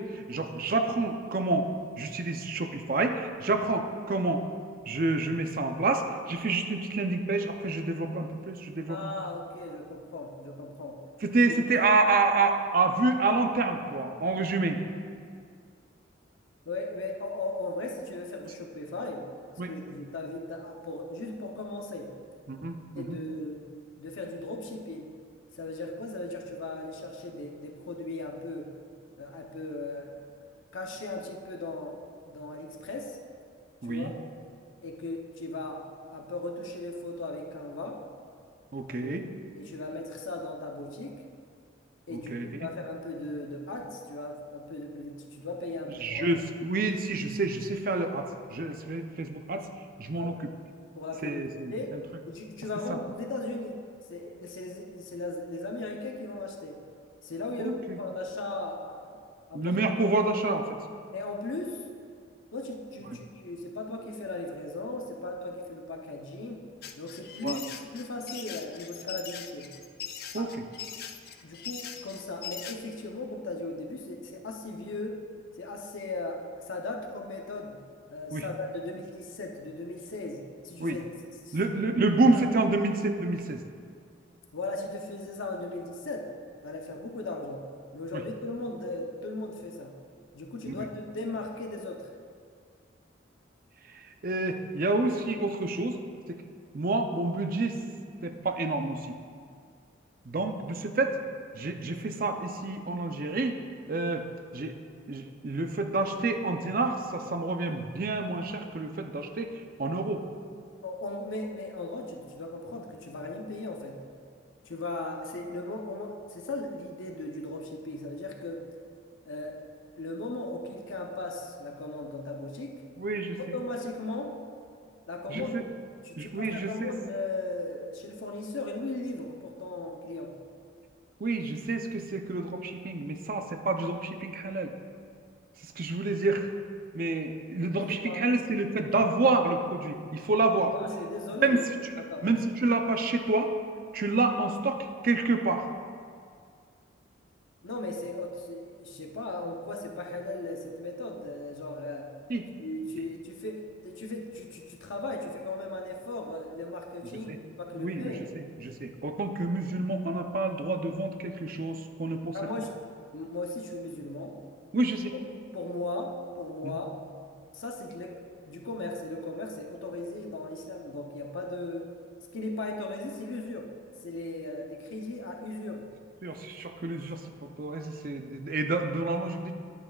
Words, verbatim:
Genre, j'apprends comment j'utilise Shopify, j'apprends comment je, je mets ça en place. J'ai fait juste une petite landing page, après je développe un peu plus, je développe. Ah, ok, je comprends, je comprends. C'était, c'était à, à, à, à vue à long terme, quoi, en résumé. Oui, mais en, en vrai, si tu veux faire du Shopify, oui. je t'invite pour, juste pour commencer, mm-hmm. et de, de faire du dropshipping. Ça veut dire quoi? Ça veut dire que tu vas aller chercher des, des produits un peu, un peu euh, cachés un petit peu dans, dans AliExpress. Oui. Vois, et que tu vas un peu retoucher les photos avec Canva. Ok. Et tu vas mettre ça dans ta boutique. Et okay. tu, tu vas faire un peu de, de ads. Tu, vas un peu de, tu dois payer un peu. Je, oui, si, je sais, je sais faire le ads. Je sais Facebook ads, je m'en occupe. Voilà. C'est un truc. Tu, tu vas voir aux États-Unis. C'est les Américains qui vont acheter. C'est là où il y a okay. le pouvoir d'achat. Le meilleur pouvoir d'achat en fait. Et en plus, toi, tu, tu, ouais. tu, tu, c'est pas toi qui fais la livraison, c'est pas toi qui fais le packaging. Donc c'est plus, ouais. plus facile au niveau de scalabilité. Ok. Du coup, comme ça. Mais effectivement, comme tu as dit au début, c'est assez vieux, c'est assez. Euh, ça date comme méthode. Oui. Ça date de deux mille dix-sept, de deux mille seize. Si tu oui. Fais, le, le, le boom, c'était en deux mille sept deux mille seize. Voilà, si tu faisais ça en deux mille dix-sept, tu allais faire beaucoup d'argent. Mais aujourd'hui, oui. tout, le monde, tout le monde fait ça. Du coup, tu dois oui. te démarquer des autres. Il y a aussi autre chose, c'est que moi, mon budget, c'était pas énorme aussi. Donc, de ce fait, j'ai fait ça ici en Algérie. Euh, le fait d'acheter en dinars, ça, ça me revient bien moins cher que le fait d'acheter en euros. Mais, mais en gros, tu, tu dois comprendre que tu ne vas rien payer en fait. Tu vas, c'est ça l'idée du dropshipping. Ça veut dire que euh, le moment où quelqu'un passe la commande dans ta boutique, oui, je automatiquement, sais. la commande, je sais. tu, tu oui, je sais. Euh, chez le fournisseur et lui il livre pour ton client. Oui, je sais ce que c'est que le dropshipping, mais ça, c'est pas du dropshipping halal. C'est ce que je voulais dire. Mais le dropshipping halal, c'est le fait d'avoir le produit. Il faut l'avoir. Ah, même si tu même si tu l'as pas chez toi, tu l'as en stock quelque part. Non, mais c'est, je sais pas en quoi c'est pas halal cette méthode. Genre, oui. tu, tu, tu fais, tu fais, tu, tu, tu travailles, tu fais quand même un effort, le marketing. Pas que oui, le je sais, je sais. En tant que musulman, on n'a pas le droit de vendre quelque chose qu'on ne possède pas. Ah, moi, je, moi aussi, je suis musulman. Oui, je sais. Pour moi, pour moi, ça c'est du commerce. Et le commerce est autorisé dans l'islam. Donc il n'y a pas de. Ce qui n'est pas autorisé, c'est l'usure. C'est les, euh, les crédits à usure. C'est sûr que l'usure, c'est pas autorisé. Et dans, dans la loi, je dis,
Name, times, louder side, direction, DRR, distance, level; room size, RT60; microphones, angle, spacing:
voice 1, 0.1-1.7 2.0-4.4 4.8-9.1 11.2-14.8 19.6-19.7 22.5-23.2 33.8-34.1 38.7-39.2 42.1-42.6 46.0-49.7 50.0-50.3 51.2-52.0 52.9-53.0 57.6-58.0 59.5-60.7 63.1-63.2 67.4-67.6 70.3-70.5 78.3-78.5 80.8-81.0 81.5-83.6 88.1-88.2 90.7-90.8 94.2-96.0 96.7-97.7 98.2-99.2 100.3-101.2 101.5-103.6 103.9-104.2 104.5-104.7 105.1-110.2 123.0-123.4 125.3-125.6 126.2-126.9 131.2-134.7 135.8-136.5 136.9-140.7 141.4-141.6 142.2-143.5 143.9-144.8 145.0-145.7 152.3-152.4 157.3-157.4 157.8-162.4 164.7-165.1 166.6-166.8 176.2-177.2 177.6-179.5, right 3 dB, 45° right, 6 dB, 0.5 m, -28 dB
voice 2, 8.9-11.0 16.7-19.3 19.7-22.1 23.0-23.6 24.0-25.1 25.5-28.7 29.2-30.3 30.7-32.0 32.3-33.2 33.9-34.1 34.8-35.8 36.1-38.0 39.0-39.1 39.5-41.2 42.1-46.3 50.1-50.4 51.0-51.9 52.3-53.8 54.1-56.8 57.2-59.8 61.1-61.8 62.5-66.6 67.0-67.6 67.9-69.7 70.3-70.5 71.4-75.2 75.6-77.8 78.1-81.1 81.5-81.6 84.5-86.3 86.6-87.6 87.9-89.9 90.3-92.1 110.8-114.0 114.7-118.6 119.2-119.6 120.0-122.8 123.4-124.3 125.1-125.5 126.0-130.4 137.7-138.2 140.7-141.6 142.1-142.3 147.6-152.1 152.6-158.3 162.3-162.8 163.1-164.4 165.1-165.2 165.5-166.9 167.5-171.9 172.3-173.7 174.0-175.9, left 2 dB, 85° left, 2 dB, 0.7 m, -37 dB
sound 1, 66.8-72.7, left 9 dB, 50° left, 0.4 m, -41 dB
10.0 x 9.7 x 2.4 m, 2.2 s
head